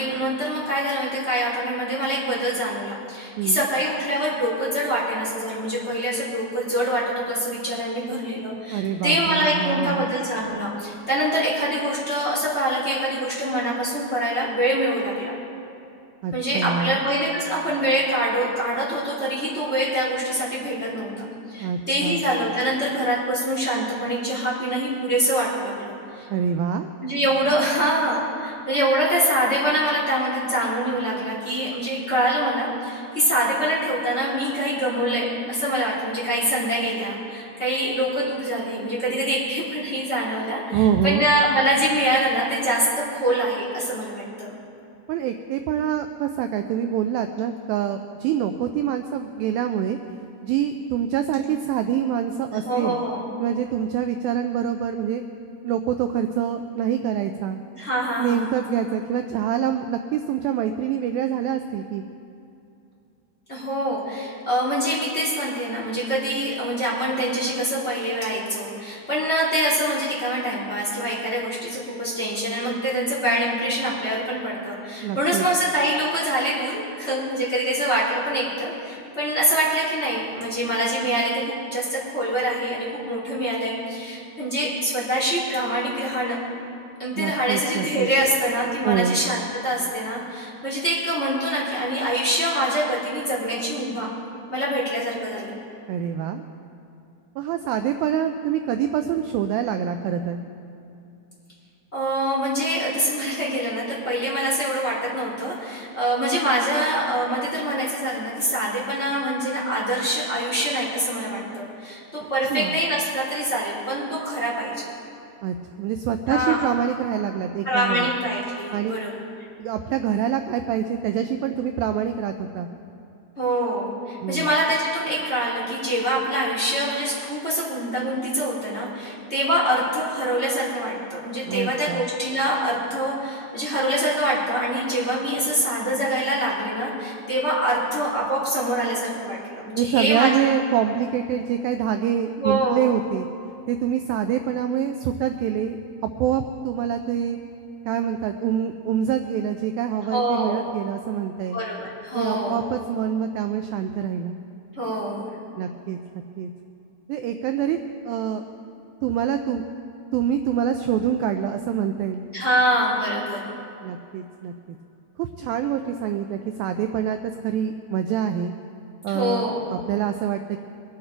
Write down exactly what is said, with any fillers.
नंतर मग काय झालं माहिती काय आठवड्यामध्ये मला एक बदल जाणवला की हं. सकाळी उठल्यावर डोकं जड वाटेनासं झालं. म्हणजे पहिले असं डोकं जड वाटत होतं असं विचारांनी भरलेलं. अरे ते मला बापरे! एक मोठा हां. बदल जाणवला. त्यानंतर एखादी गोष्ट असं कळालं की एखादी गोष्ट मनापासून करायला वेळ मिळू लागला. म्हणजे अच्छा. आपल्या पहिले कसं आपण वेळ काढ काढत होतो तरीही तो वेळ त्या गोष्टीसाठी भेटत नव्हता. तेही अच्छा. झालं. त्यानंतर घरात बसून शांतपणे चहा पिणंही पुरेसं वाटू लागलं. अरे वाह! म्हणजे एवढं हां. म्हणजे एवढं ते साधेपणा मला त्यामध्ये जाणून येऊ लागला, की म्हणजे कळालं मला, की साधेपणा ठेवताना मी काही गमावलंय असं मला वाटतं. म्हणजे काही संध्या गेल्या, काही डोकं दूर झाले, म्हणजे कधी-कधी एकटेपणाही जाणवला. हो, हो. पण अ, मला जे मिळालं ना ते जास्त खोल आहे असं मला वाटतं. पण एकटेपणा कसा काय? तुम्ही बोललात ना, का जी नको ती माणसं गेल्यामुळे, जी तुमच्यासारखी साधी माणसं हो, हो, असतील हो. किंवा जे तुमच्या विचारांबरोबर म्हणजे नको तो खर्च नाही करायचा, हां, हां, नेमकंच हां. घ्यायचं किंवा चहाला नक्कीच तुमच्या मैत्रिणी वेगळ्या झाल्या असतील की? हो. अ, म्हणजे मी तेच म्हणते ना, म्हणजे कधी अ, म्हणजे आपण त्यांच्याशी कसं पहिले राहायचो. पण अ, ते असं म्हणजे रिकामा टाईमपास किंवा एखाद्या गोष्टीचं खूपच टेन्शन आहे, मग ते त्यांचं बॅड इम्प्रेशन आपल्यावर पण पडतं. म्हणूनच मग नक्कीच. असं काही लोकं झाले दूर. म्हणजे कधी-कधी असं वाटलं पण एकटं. पण असं वाटलं की नाही, म्हणजे मला जे मिळाले ते खूप जास्त खोलवर आहे आणि खूप मोठं मिळालंय. म्हणजे स्वतःशी प्रामाणिक राहणं आणि ते नक्कीच, राहण्याचं जे नक्कीच. धैर्य असतं ना, ती हो. मनाची शांतता असते ना, म्हणजे ते एक म्हणतो ना, की आणि आयुष्य माझ्या गतीने जगण्याची मुभा मला भेटल्यासारखं झालं. अरे वाह! मग हा साधेपणा तुम्ही कधीपासून शोधायला लागला खरं तर? अ, म्हणजे तसं म्हणायला गेलं ना, तर पहिले मला असं एवढं वाटत नव्हतं. अ, म्हणजे माझ्या अ, मध्ये तर म्हणायचं झालं ना, की साधेपणा म्हणजे ना आदर्श आयुष्य नाही असं मला वाटतं. तो अच्छा. परफेक्टही नसला तरी चालेल, पण तो खरा पाहिजे. अच्छा. म्हणजे स्वतःशी हां, प्रामाणिक राहायला लागलात एकदमच प्रामाणिक पाहिजे. आणि बरोबर. आपल्या घराला काय पाहिजे त्याच्याशी पण तुम्ही प्रामाणिक राहत होता. हो. म्हणजे हं. मला त्याच्यातून एक कळालं, की जेव्हा आपलं आयुष्य म्हणजे खूप असं गुंतागुंतीचं होतं ना, तेव्हा अर्थ हरवल्यासारखं वाटतं. म्हणजे तेव्हा त्या अच्छा. गोष्टीला अर्थ म्हणजे हरवल्यासारखं वाटतं आणि जेव्हा मी असं साधं जगायला लागले ना, तेव्हा अर्थ आपोआप समोर आल्यासारखं वाटलं. म्हणजे म्हणजे हे सगळ्या जे माझ्या कॉम्प्लिकेटेड जे काही धागे हो. गुंतले होते, ते तुम्ही साधेपणामुळे सुटत गेले. आपोआप तुम्हाला ते काय म्हणतात उम उमजत गेलं. जे काय हवंय ते मिळत हो. गेलं असं म्हणता येईल. बरोबर. आणि हो. आपोआपच मन मग त्यामुळे शांत राहिलं. हो. नक्कीच, नक्कीच. म्हणजे एकंदरीत अ, तुम्हाला तु तुम्ही तुम्हाला शोधून काढलं असं म्हणता येईल. हां, बरोबर. नक्कीच, नक्कीच. खूप छान गोष्टी सांगितल्या, की साधेपणातच खरी मजा आहे. अ, हो. आपल्याला असं वाटतं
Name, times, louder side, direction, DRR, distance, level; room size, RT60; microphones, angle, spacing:
voice 1, 0.0-15.3 16.3-21.1 21.5-26.3 27.0-44.6 52.6-53.2 57.8-58.5 63.5-86.4 87.0-94.1 94.5-95.6 101.9-114.9 116.3-116.7 117.6-119.1 123.4-140.3 142.4-142.9 150.1-150.6 151.5-152.6 154.7-155.3 162.3-163.5 169.1-169.6, right 1 dB, 20° left, -6 dB, 2.7 m, -24 dB
voice 2, 8.7-10.1 16.2-17.0 21.6-22.3 26.3-26.9 40.7-41.3 45.1-50.0 50.4-53.0 53.4-55.2 55.6-57.6 58.2-62.0 75.0-75.4 87.2-88.1 88.8-89.2 95.9-96.4 97.4-100.4 112.2-112.8 115.4-118.1 118.7-119.0 119.6-122.7 124.2-124.5 131.5-132.0 139.8-143.3 143.7-145.8 146.0-147.4 147.9-151.6 152.1-154.4 155.6-156.0 156.4-156.5 157.1-157.8 158.1-158.4 159.0-159.6 160.1-162.2 163.8-164.8 165.2-167.2 167.4-168.5 169.0-170.6, right 9 dB, 85° right, 7 dB, 2.1 m, -25 dB
23.0 x 8.7 x 4.5 m, 2.6 s
omnidirectional pair, 4.7 m